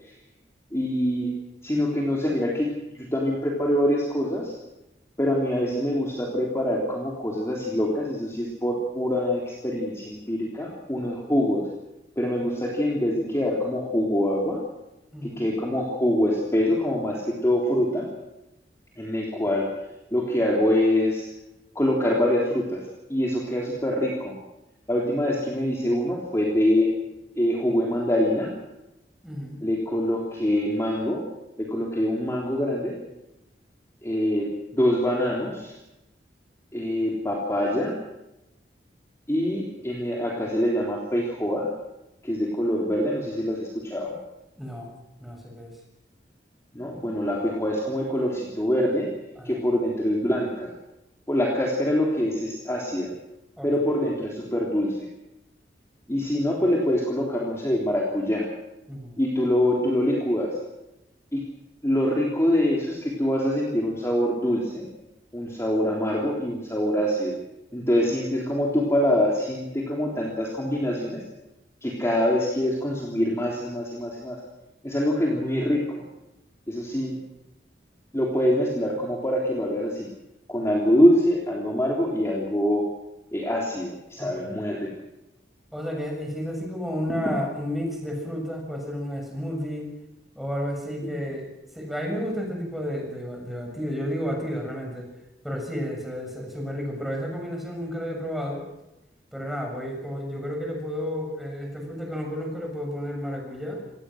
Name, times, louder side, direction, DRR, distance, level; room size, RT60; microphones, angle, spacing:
voice 1, 0.7-1.3 1.6-4.6 5.2-11.7 12.2-14.6 15.2-18.1 19.0-19.7 20.1-21.3 21.7-24.3 24.9-26.9 27.3-28.5 29.6-31.2 31.6-32.9 34.0-35.7 36.7-38.0 39.3-41.7 42.2-44.1 46.7-49.1 49.4-50.7 51.3-53.1 53.6-55.1 56.1-58.5 59.2-60.6 61.3-61.5 61.8-64.9 65.3-67.3 67.7-71.2 71.8-74.4 74.8-76.0 76.7-77.2 78.1-80.1 80.5-82.8 83.3-84.9 91.0-91.2, left 1 dB, 15° left, -2 dB, 3.5 m, -24 dB
voice 2, 15.1-15.5 29.2-29.6 44.6-44.9 45.2-45.7 49.4-49.6 53.6-53.7 58.9-59.2 84.2-84.6 85.7-89.9 90.3-95.1 95.4-98.6 99.3-103.8, equal, ahead, 1 dB, 6.8 m, -32 dB
27.0 x 19.0 x 6.5 m, 0.92 s
head